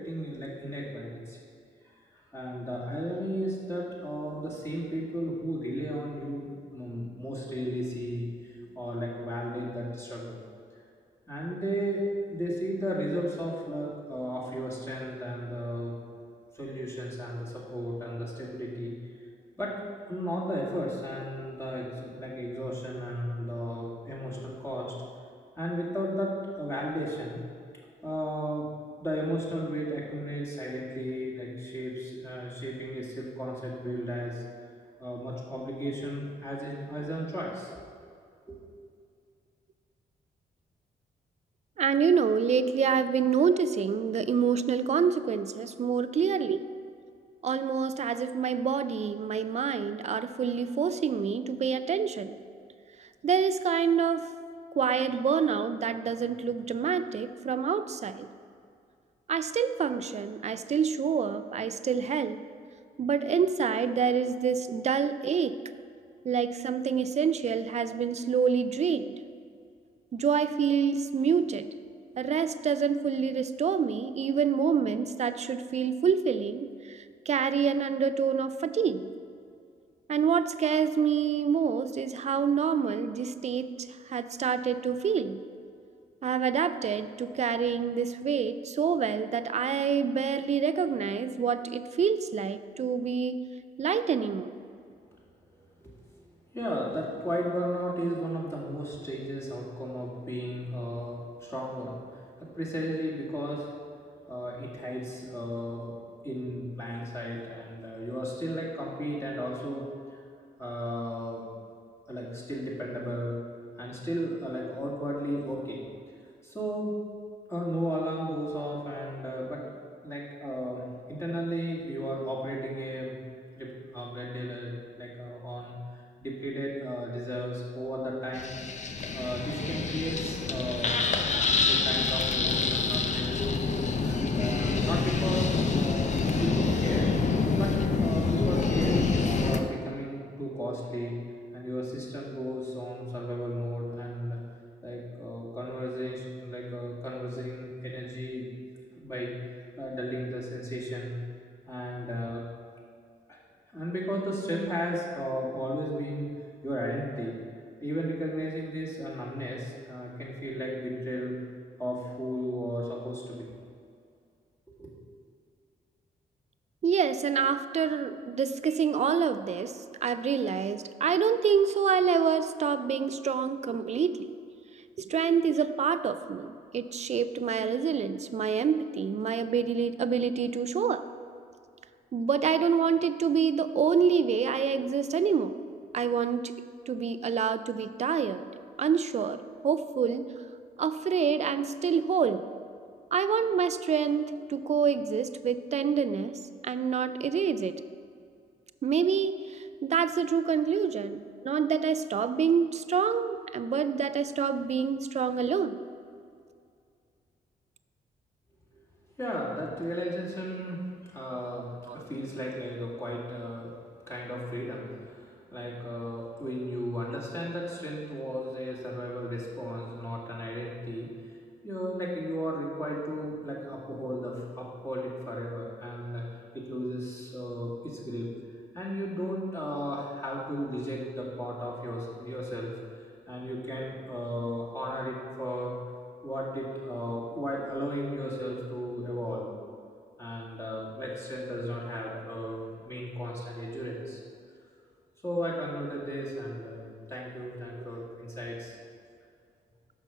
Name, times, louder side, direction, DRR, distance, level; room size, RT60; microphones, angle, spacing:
voice 1, 0.0-1.4 1.8-1.9 2.3-10.4 11.3-15.9 16.5-18.9 19.6-19.8 20.1-24.9 25.6-27.4 28.0-28.7 29.0-34.4 35.0-37.8 38.5-38.6 95.8-95.9 96.5-103.7 104.2-106.0 106.2-110.2 110.6-111.4 112.1-113.4 113.8-115.9 116.4-116.9 117.5-119.6 120.0-123.2 123.6-131.0 131.6-133.4 134.0-137.1 137.6-141.2 141.5-144.4 144.8-148.5 149.0-149.4 149.8-151.2 151.7-152.5 153.3-153.4 153.7-156.3 156.6-157.4 157.8-161.3 161.8-163.5 164.8-164.9 209.2-213.7 214.1-221.4 221.6-226.2 226.5-228.3 228.7-235.7 236.2-239.5 240.2-244.2 245.2-248.8, equal, 15° left, -5 dB, 2.1 m, -35 dB
voice 2, 41.8-46.6 47.4-52.4 53.0-54.3 54.8-58.3 59.3-62.4 63.0-65.6 66.2-69.2 70.1-71.7 72.2-79.1 80.1-85.4 86.2-93.4 93.8-94.5 166.8-174.3 175.0-181.1 182.1-185.6 185.9-186.5 186.9-188.5 188.8-190.3 190.8-192.5 193.1-197.8 198.8-205.8 211.9-212.0, right 6 dB, 45° right, 13 dB, 0.4 m, -27 dB
sound 1, 128.3-139.6, left 4 dB, 45° left, 0.6 m, -27 dB
6.0 x 5.5 x 5.8 m, 2.3 s
cardioid pair, 70°, 17 cm